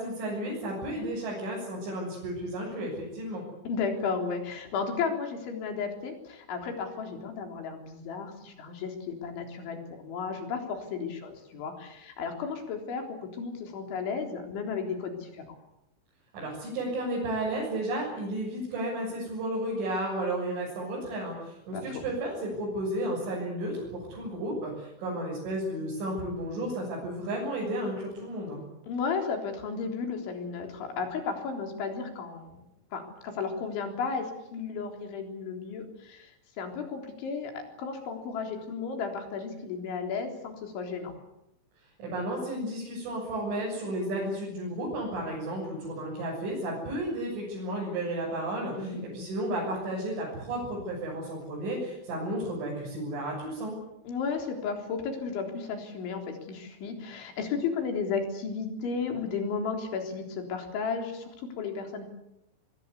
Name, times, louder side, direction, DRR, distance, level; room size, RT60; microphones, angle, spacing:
voice 1, 0.0-3.4 16.3-28.6 42.0-53.8, right 1 dB, 90° right, -4 dB, 9.8 m, -33 dB
voice 2, 3.7-15.6 21.7-22.0 28.9-32.6 32.9-41.1 48.8-49.0 54.1-62.0, left 5 dB, 80° left, 4 dB, 6.1 m, -34 dB
24.5 x 22.0 x 8.3 m, 0.83 s
omnidirectional pair, 5.3 m